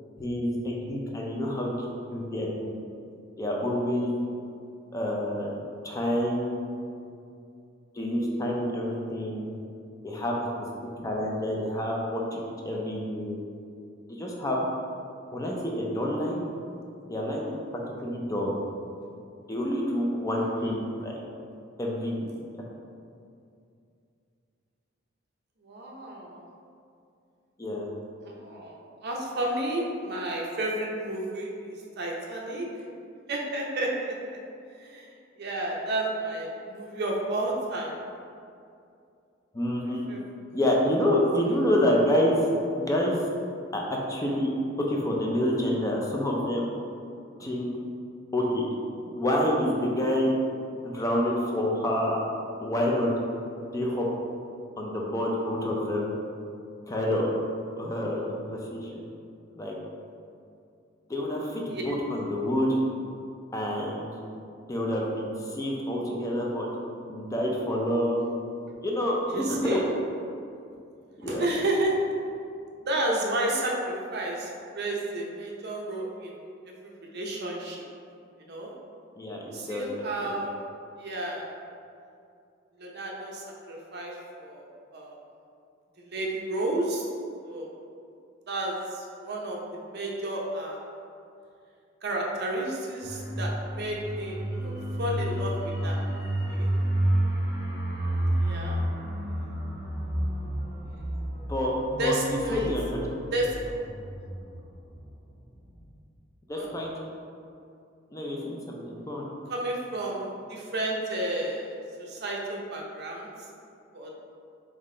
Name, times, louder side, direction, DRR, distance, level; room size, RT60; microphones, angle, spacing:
voice 1, 0.2-1.8 2.1-2.7 3.4-4.1 4.9-5.5 5.8-6.6 7.9-9.5 10.0-10.5 11.0-13.4 14.2-14.6 15.3-16.4 17.1-17.4 18.0-18.5 19.5-21.2 21.8-22.3 27.6-27.9 39.5-40.0 40.5-42.4 42.8-43.2 43.7-44.5 44.8-46.7 47.4-47.7 48.3-48.6 49.2-50.3 50.8-52.2 52.6-53.1 53.6-54.1 54.8-56.1 56.9-57.3 57.8-59.0 59.6-59.8 61.1-62.8 63.5-64.1 64.7-66.7 67.1-68.2 68.8-69.8 71.2-71.5 79.2-79.9 80.2-80.4 101.5-103.0 106.5-106.9 108.1-109.3, left 1 dB, 15° left, -2 dB, 0.5 m, -28 dB
voice 2, 25.6-26.4 28.2-32.7 33.3-34.2 34.8-35.1 35.4-38.0 40.1-40.2 40.5-40.6 61.7-61.8 69.3-69.9 71.3-72.0 72.8-76.3 76.6-77.8 78.5-78.7 79.5-80.7 81.0-81.5 82.8-85.2 86.0-87.1 87.4-87.7 88.5-89.6 89.9-90.8 92.0-95.5 95.8-96.7 98.4-98.8 102.0-102.7 103.3-103.5 106.5-106.7 109.5-113.3 113.9-114.1, right 1 dB, 55° right, -2 dB, 0.7 m, -31 dB
sound 1, 93.0-105.4 105.7-105.9, right 1 dB, 50° left, 1.3 m, -30 dB
3.7 x 3.2 x 3.8 m, 2.5 s
head